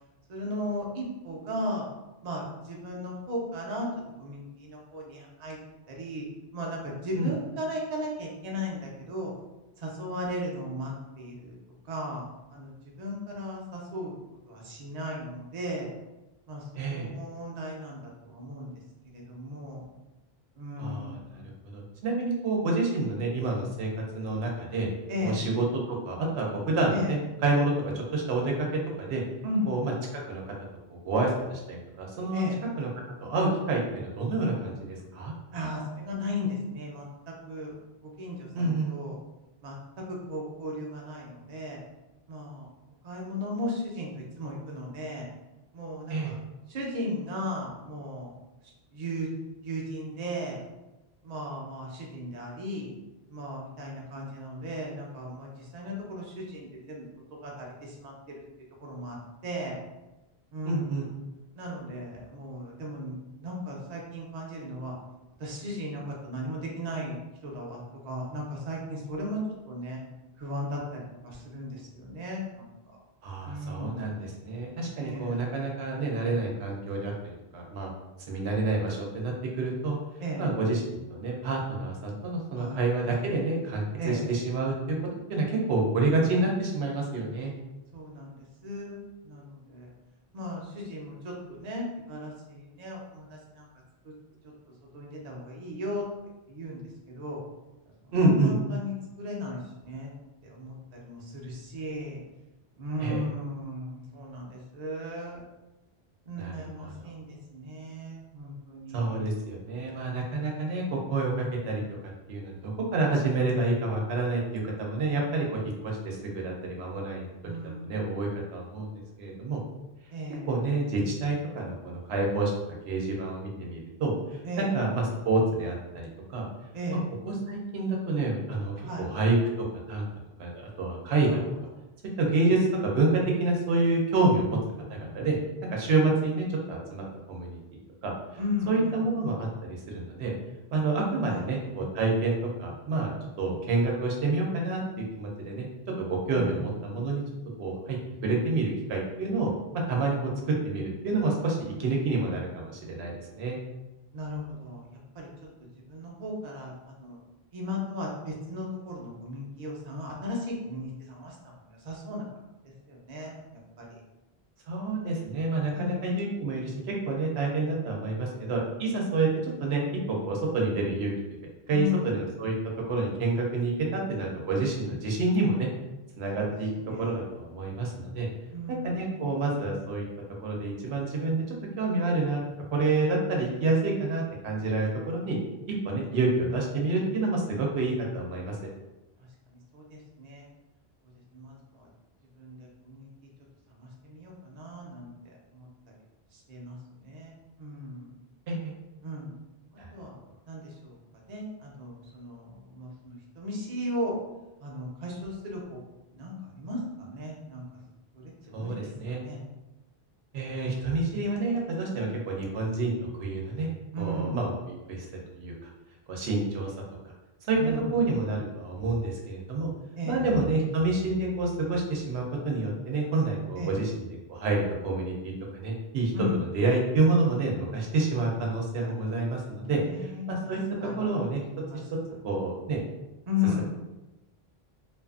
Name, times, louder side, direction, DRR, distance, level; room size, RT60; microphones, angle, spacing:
voice 1, 0.3-1.9 2.2-3.9 4.2-5.6 5.9-6.3 6.5-9.3 9.8-11.6 11.8-12.2 12.5-14.2 14.5-15.9 16.5-18.0 18.3-18.7 19.1-19.9 20.6-21.5 25.1-25.4 26.9-27.1 29.4-29.7 32.3-32.6 35.5-37.7 38.0-39.2 39.6-39.7 40.1-41.8 42.3-42.7 43.0-45.2 45.7-46.4 46.7-48.3 48.9-49.3 49.6-50.6 51.2-52.9 53.3-57.1 57.4-58.3 58.8-59.2 59.4-59.8 60.5-61.1 61.6-63.1 63.4-64.9 65.4-67.2 67.4-69.4 69.7-70.0 70.4-72.7 73.5-74.0 75.0-75.4 80.2-80.5 82.5-82.8 84.0-84.2 87.9-89.0 89.2-89.9 90.3-93.7 94.0-94.1 94.9-96.0 96.5-96.8 97.1-97.4 98.0-100.1 100.4-102.2 102.8-105.4 106.3-109.2 117.4-117.8 120.1-120.5 124.4-124.7 126.7-127.0 128.7-129.0 131.2-131.5 134.2-135.3 138.4-139.0 141.2-141.5 146.3-146.8 151.7-152.0 154.1-154.9 155.1-155.3 155.9-157.2 157.5-162.3 162.6-163.9 165.7-166.1 171.7-172.1 176.4-176.5 176.7-177.2 178.5-179.1 189.7-190.5 191.3-191.9 192.4-193.1 193.7-195.1 195.5-195.7 196.3-198.1 199.0-199.4 199.9-200.2 200.5-204.1 204.6-205.8 206.1-207.6 208.1-209.4 210.4-210.5 213.9-214.4 217.6-217.9 220.0-220.3 223.6-223.7 226.1-226.4 228.7-230.5 230.8-231.0 231.7-231.8 233.3-233.6, left 1 dB, 50° right, -2 dB, 0.6 m, -36 dB
voice 2, 16.8-17.1 20.8-21.2 21.6-23.9 24.1-24.9 25.2-27.2 27.4-28.7 29.0-29.2 29.7-30.4 31.0-32.4 32.8-32.9 33.2-35.3 38.5-38.9 46.1-46.3 60.6-61.1 73.2-77.9 78.3-80.0 80.4-85.0 85.3-87.5 98.1-98.5 103.0-103.2 106.4-106.9 108.9-111.8 112.3-114.4 114.8-117.3 117.8-118.9 119.2-119.6 120.5-122.5 122.9-126.4 126.9-127.0 127.3-129.4 129.9-130.1 130.4-131.4 132.2-134.6 134.9-135.4 135.7-137.6 138.0-138.1 138.7-140.3 140.7-142.3 142.6-145.7 146.0-147.2 147.6-153.6 164.7-169.3 169.6-171.1 171.7-172.5 172.9-175.7 176.2-176.7 177.0-178.3 178.7-180.0 180.4-181.4 181.8-182.4 182.7-185.4 185.7-188.7 198.5-198.7 199.8-199.9 208.5-209.2 210.3-212.9 213.2-213.7 214.0-215.0 215.4-215.5 216.1-216.7 217.5-217.6 217.9-219.7 220.1-229.8 230.3-230.6 231.0-231.4 232.2-232.8, right 3 dB, 90° right, -1 dB, 0.9 m, -28 dB
2.5 x 2.4 x 2.3 m, 1.0 s
omnidirectional pair, 1.1 m